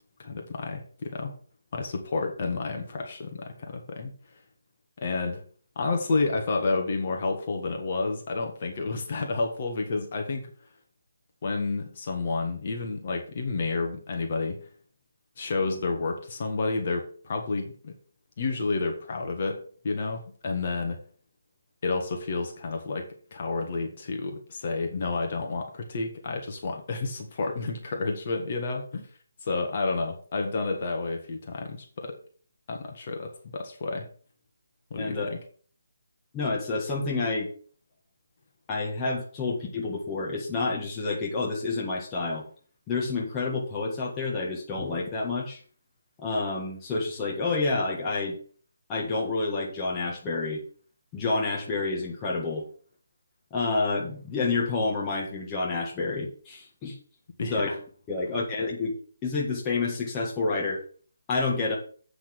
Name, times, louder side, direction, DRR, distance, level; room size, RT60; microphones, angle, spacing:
voice 1, 0.2-1.3 1.7-4.1 5.0-5.4 5.7-10.5 11.4-14.7 15.4-17.9 18.4-21.0 21.8-29.1 29.4-32.2 32.7-34.1 34.9-35.4 57.4-57.8, left 3 dB, 35° left, 3 dB, 1.6 m, -30 dB
voice 2, 35.0-35.4 36.3-37.5 38.7-42.4 42.9-45.6 46.2-48.4 48.9-50.6 51.1-52.7 53.5-57.0 57.5-57.7 58.1-58.9 59.2-60.8 61.3-61.8, left 3 dB, 10° left, -4 dB, 1.6 m, -29 dB
8.1 x 5.8 x 6.0 m, 0.43 s
hypercardioid pair, 175°, 0 cm